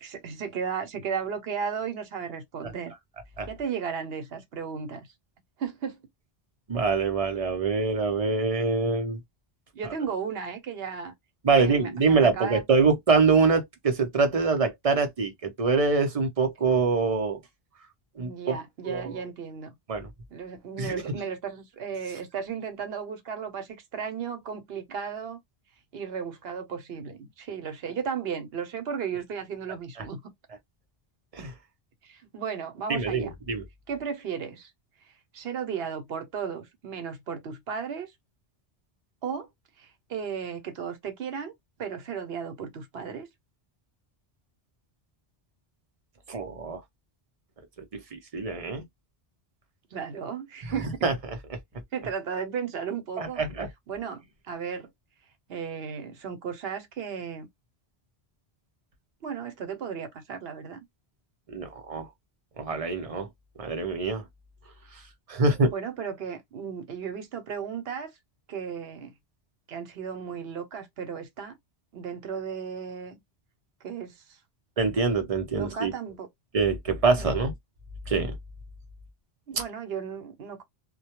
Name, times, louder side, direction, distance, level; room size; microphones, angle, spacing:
voice 1, 0.0-2.9 3.5-5.1 5.6-6.0 9.7-11.1 11.5-12.8 16.7-16.8 18.2-19.7 20.3-25.4 25.9-30.3 32.0-33.3 33.9-34.7 35.0-38.1 39.2-39.5 39.8-41.5 41.8-43.3 49.9-51.1 51.9-53.4 53.9-54.9 55.5-57.5 59.2-60.8 65.7-68.2 68.5-69.1 69.7-71.6 71.9-73.2 73.8-74.4 75.6-76.3 77.2-77.3 79.5-80.6, right 6 dB, 75° right, 1.0 m, -35 dB
voice 2, 6.7-9.2 11.4-17.4 18.2-19.1 19.9-20.1 20.8-21.2 31.3-31.5 32.9-33.6 46.3-46.8 48.1-48.8 51.0-51.1 53.2-53.7 61.5-62.1 62.6-63.3 63.6-64.2 65.3-65.7 74.8-75.9 76.5-77.5 78.1-78.4, right 4 dB, 40° right, 0.6 m, -25 dB
2.2 x 2.1 x 2.8 m
omnidirectional pair, 1.1 m